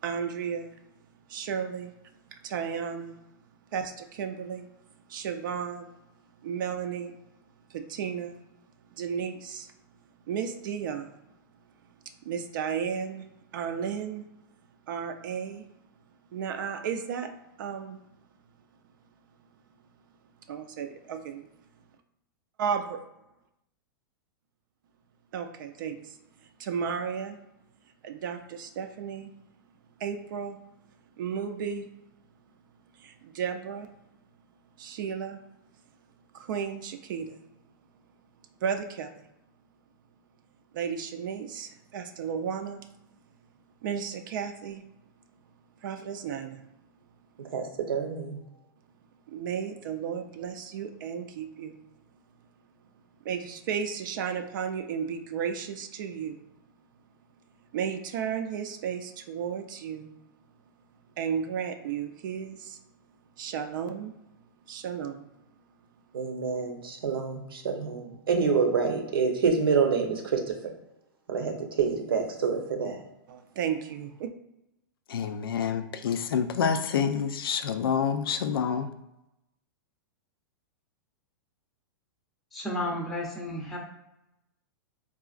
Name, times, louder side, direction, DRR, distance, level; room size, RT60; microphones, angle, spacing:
voice 1, 0.0-0.7 1.3-1.9 2.3-3.2 3.7-4.7 5.1-5.9 6.4-7.2 7.7-8.4 8.9-9.7 10.3-11.1 12.2-13.3 13.5-14.3 14.9-15.6 16.3-17.3 17.6-18.0 20.5-21.5 22.6-23.0 25.3-26.2 26.6-27.4 28.0-29.3 30.0-30.6 31.2-31.9 33.0-33.9 34.8-35.4 36.3-37.4 38.6-39.3 40.7-42.8 43.8-44.8 45.8-46.6 49.3-51.8 53.2-56.4 57.7-60.1 61.2-62.8 63.4-64.1 64.7-65.3 73.3-74.3, right 7 dB, 65° right, 7 dB, 0.4 m, -33 dB
voice 2, 47.5-48.4 66.1-70.4 71.3-73.0, right 5 dB, 85° right, 3 dB, 0.8 m, -27 dB
voice 3, 75.1-78.9, left 7 dB, 90° left, 9 dB, 0.4 m, -27 dB
voice 4, 82.5-83.8, left 1 dB, ahead, -2 dB, 0.6 m, -32 dB
3.8 x 2.4 x 2.4 m, 0.89 s
hypercardioid pair, 140°, 12 cm